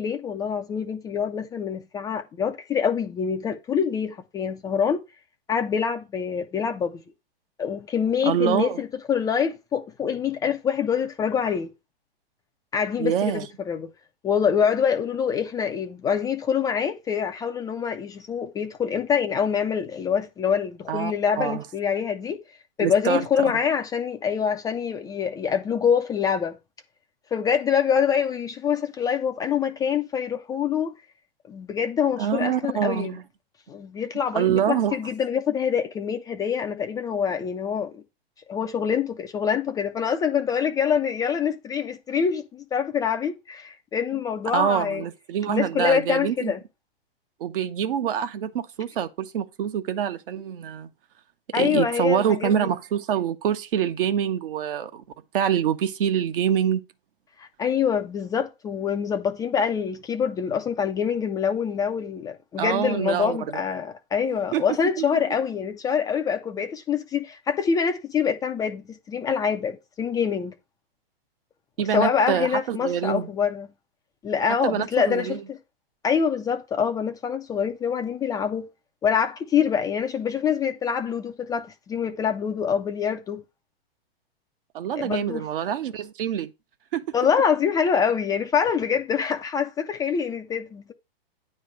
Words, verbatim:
الليل والله العظيم يا بنتي بيقعد مثلًا من الساعة بيقعد كتير أوي، يعني ت طول الليل حرفيًا سهران قاعد بيلعب بيلعب PUBG وكمية الناس الله! اللي بتدخل الlive فوق فوق المِيّة ألف واحد بيقعدوا يتفرّجوا عليه. قاعدين بس كده ياه! بيتفرّجوا، والله ويقعدوا بقى يقولوا له إحنا إيه بيبقوا عايزين يدخلوا معاه فيحاولوا إن هُم يشوفوه بيدخل إمتى، يعني أول ما يعمل اللي هو الس اللي هو الدخول للعبة اللي آه. أنتِ بتقولي عليها دي، فيبقوا عايزين الstart يدخلوا آه. معاه عشان ي أيوه عشان ي ي يقابلوه جوّه في اللعبة، فبجد بقى بيقعدوا بقى ويشوفوا مثلًا في الlive هو في أنهو مكان فيروحوا له، بجد هو مشهور أصلًا أوي، آه. بيطلع برضه بيطلع كتير الله! جدًا وبياخد هدا كمية هدايا أنا تقريبًا هو يعني هو ش هو شغلانته ك شغلانته كده، فأنا أصلًا كنت أقول لِك يالّا ن يالّا نstream streamي مش مش هتعرفي تلعبي، لإن الموضوع آه نstream وإحنا الناس كلّها ده بقت ده يا تعمل بنتي كده. وبيجيبوا بقى حاجات مخصوصة، كرسي مخصوص وكده علشان ي أيوه هي يتصوروا الحاجات وكاميرا دي. مخصوصة وكرسي للgaming و وبتاع لل وPC للgaming. أيوه بالضبط، ومضبّطين بقى الkeyboard اللي أصلًا بتاع الgaming الملوّن ده وال بجد آه الموضوع المنوّر ده. بيبقى أيوه، وأصلًا اتشهر أوي، يعني اتشهر أوي بقى ك بقيت أشوف ناس كتير حتى في بنات كتير بقت تعمل بقت بتstream ألعاب، بقت بتstream gaming. في سواء بنات بقى هنا حتى في مصر أو في صغيّرين. برّه. لأ حتى آه، بس بنات لأ ده أنا صغيّرين. شُفت أيوه بالضبط آه، بنات فعلًا صغيّرين تلاقيهم قاعدين بيلعبوا، وألعاب كتير بقى، يعني أنا ش باشوف ناس بتلعب لودو بتطلع تstream وهي بتلعب لودو أو بلياردو. الله آآ ده جامد برضه ف الموضوع ده، إحنا مش بنstream ليه؟ والله العظيم حلو أوي، يعني فعلًا بجد ح حسّيت خيالي يعني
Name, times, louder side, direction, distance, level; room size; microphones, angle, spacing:
voice 1, 0.0-5.0 5.5-7.0 7.6-11.7 12.7-13.9 14.2-22.4 22.8-26.6 27.3-30.9 31.5-33.2 33.7-38.0 38.5-45.0 45.5-46.6 51.5-52.7 57.4-70.5 71.9-73.7 74.2-75.6 76.0-78.7 79.0-83.4 85.0-85.4 87.1-90.9, left 7 dB, 10° left, 0.4 m, -25 dB
voice 2, 8.3-8.8 13.0-13.4 20.9-21.6 22.8-23.5 32.2-33.2 34.3-35.0 44.5-46.5 47.4-50.9 51.5-55.0 55.3-56.8 62.6-63.6 64.2-64.6 65.0-65.1 71.8-73.3 74.6-75.4 84.7-86.5 86.9-87.0, right 9 dB, 60° right, 1.0 m, -25 dB
9.4 x 3.2 x 6.3 m
hypercardioid pair, 130°, 30 cm